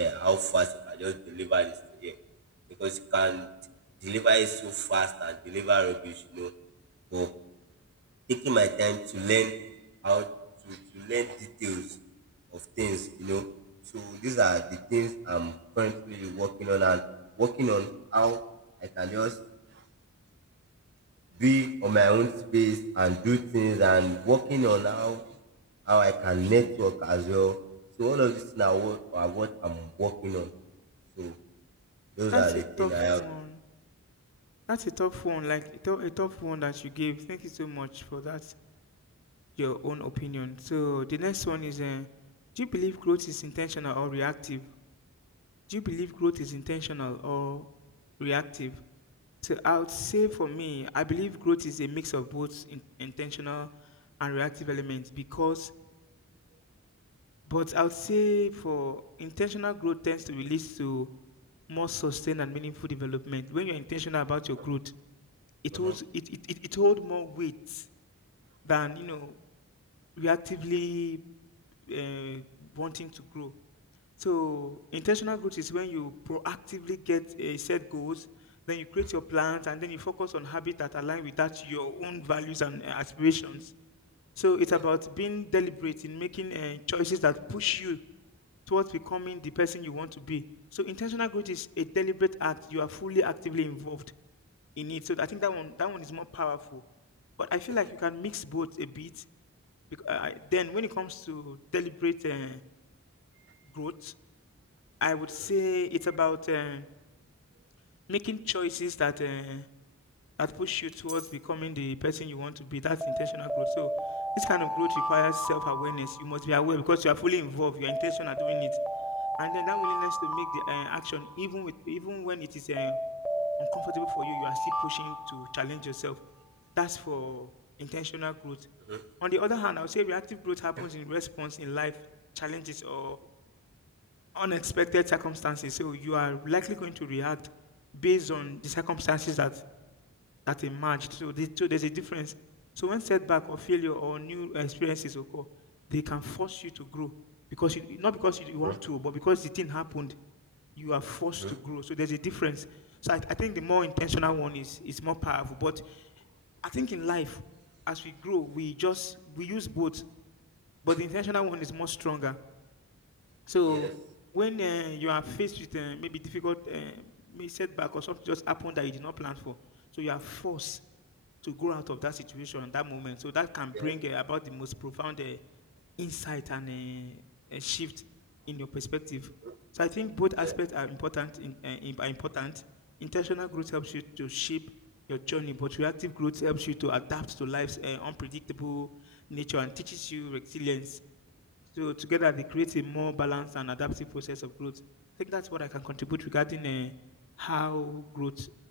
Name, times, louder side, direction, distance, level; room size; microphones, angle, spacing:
voice 1, 0.0-2.1 2.8-3.5 4.0-6.5 7.1-7.4 8.3-9.7 10.0-12.0 12.5-13.6 13.9-18.5 18.8-19.4 21.4-25.3 25.9-30.5 31.2-31.4 32.2-33.2 65.8-66.0 128.9-129.0 130.8-130.9 148.6-148.7 151.4-151.5 163.7-163.9 173.7-173.9 179.5-179.6 180.4-180.5, right 4 dB, 50° right, 0.7 m, -27 dB
voice 2, 32.8-33.6 34.7-38.5 39.6-42.1 42.6-44.6 45.7-47.7 48.2-48.8 49.4-53.7 54.2-55.7 57.5-61.1 61.7-64.8 65.7-67.8 68.6-69.4 70.2-71.2 71.9-73.5 74.2-78.2 78.7-83.7 84.4-88.0 88.7-90.4 90.7-94.0 94.8-96.8 97.4-99.1 100.0-102.6 103.7-104.1 105.0-106.9 108.1-109.7 110.4-113.9 114.4-118.7 119.4-123.0 123.6-126.2 126.8-127.5 127.8-128.6 129.2-131.9 132.4-133.2 134.3-137.4 137.9-139.5 140.5-142.3 142.8-145.4 145.9-147.1 147.6-150.1 150.8-152.7 153.0-156.0 156.6-157.4 157.9-160.0 160.8-162.4 163.5-163.9 164.3-169.5 170.0-170.8 171.4-175.4 176.0-177.2 177.5-177.9 178.5-179.3 179.7-182.5 183.0-184.6 185.1-188.9 189.3-191.0 191.8-194.7 195.2-196.9 197.4-198.5, left 4 dB, 65° left, 0.7 m, -31 dB
Alarm, 110.9-111.3 113.0-116.8 117.9-121.6 122.8-126.0, equal, ahead, 0.6 m, -33 dB
29.0 x 10.0 x 9.9 m
head